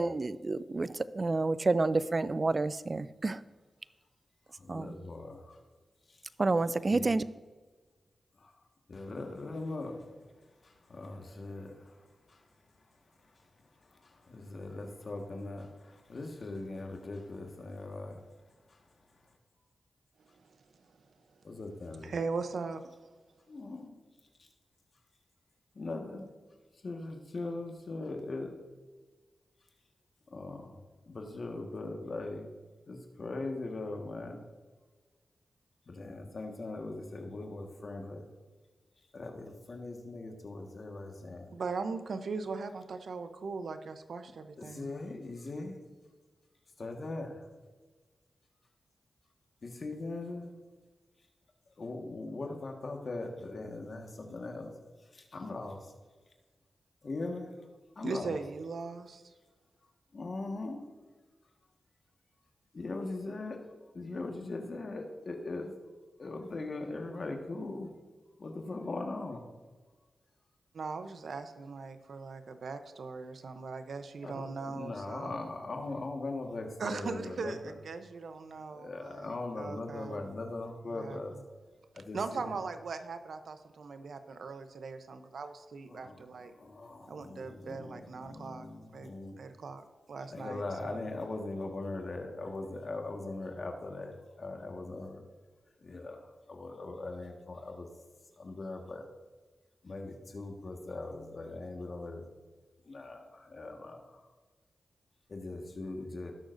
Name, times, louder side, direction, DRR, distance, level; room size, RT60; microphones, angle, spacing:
voice 1, 0.0-3.4 4.7-4.9 6.4-7.2, right 3 dB, 45° right, 16 dB, 0.4 m, -29 dB
voice 2, 4.6-5.6 6.1-6.2 6.9-7.1 8.4-8.5 8.9-10.1 10.6-12.4 13.2-18.2 18.7-18.8 21.4-22.1 23.5-23.9 24.4-24.5 25.7-26.3 26.8-28.6 30.3-30.8 31.1-32.5 32.9-34.4 35.9-38.2 39.1-41.5 44.6-45.8 46.8-47.4 49.6-50.5 51.8-54.7 55.1-55.9 57.0-57.5 57.9-58.4 60.1-60.8 62.7-63.6 63.9-65.7 66.2-67.9 68.4-69.5 74.2-77.7 78.7-81.3 81.9-82.6 85.9-89.4 90.3-95.2 95.8-97.9 98.4-99.0 99.8-102.2 102.8-104.3 105.3-106.3, left 2 dB, 60° left, 3 dB, 1.6 m, -40 dB
voice 3, 22.0-22.9 41.5-44.9 58.0-59.3 70.7-75.4 76.8-80.2 80.9-81.2 82.1-86.5 87.1-88.7 88.9-89.1 89.4-91.0, right 4 dB, 75° right, 9 dB, 0.7 m, -39 dB
18.5 x 6.4 x 2.6 m, 1.3 s
cardioid pair, 45°, 0 cm